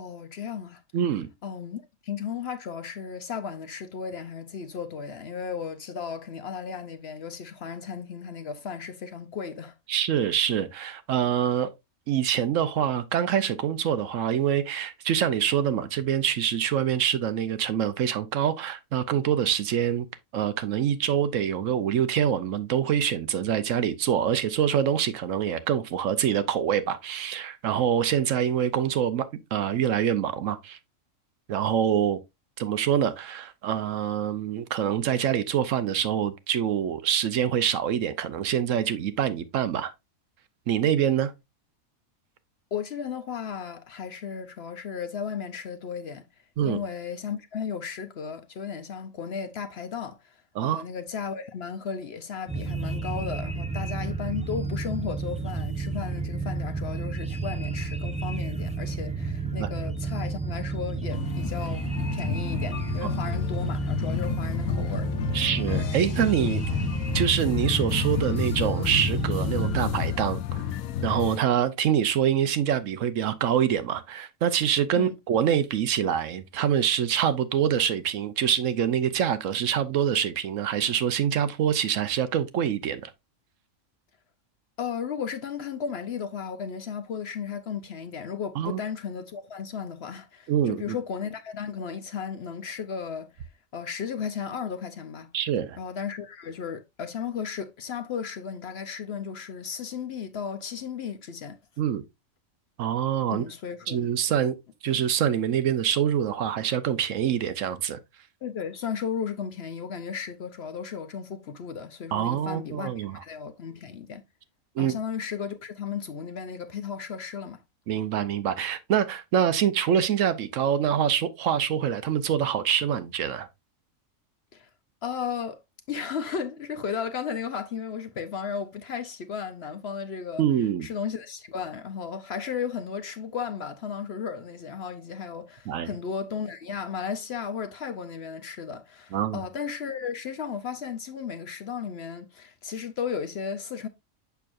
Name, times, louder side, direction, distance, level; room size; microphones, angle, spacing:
voice 1, 0.0-0.8 1.4-9.7 42.7-46.2 46.6-50.3 50.6-61.8 62.1-65.1 74.9-75.1 84.8-93.5 93.7-95.3 95.8-101.6 103.3-104.1 108.4-114.2 114.8-117.6 124.5-124.7 125.0-125.6 125.9-130.5 130.8-143.9, left 7 dB, 60° left, 0.8 m, -34 dB
voice 2, 0.9-1.3 9.9-11.7 12.1-20.1 20.3-30.8 31.5-32.2 32.6-39.9 40.7-41.3 46.6-46.8 50.6-50.8 59.6-59.7 63.0-63.1 65.3-66.6 67.1-70.6 71.0-83.1 88.6-88.8 90.5-91.0 95.3-95.8 101.8-102.0 102.8-103.4 103.9-104.5 104.8-108.0 112.1-113.2 114.8-114.9 117.9-123.5 130.4-130.9 135.7-135.9 139.1-139.5, right 9 dB, 70° right, 1.0 m, -25 dB
sound 1, 52.5-69.9, right 4 dB, 10° right, 0.3 m, -31 dB
sound 2, 61.1-71.4, left 9 dB, 85° left, 1.1 m, -31 dB
6.9 x 6.0 x 2.5 m
omnidirectional pair, 1.4 m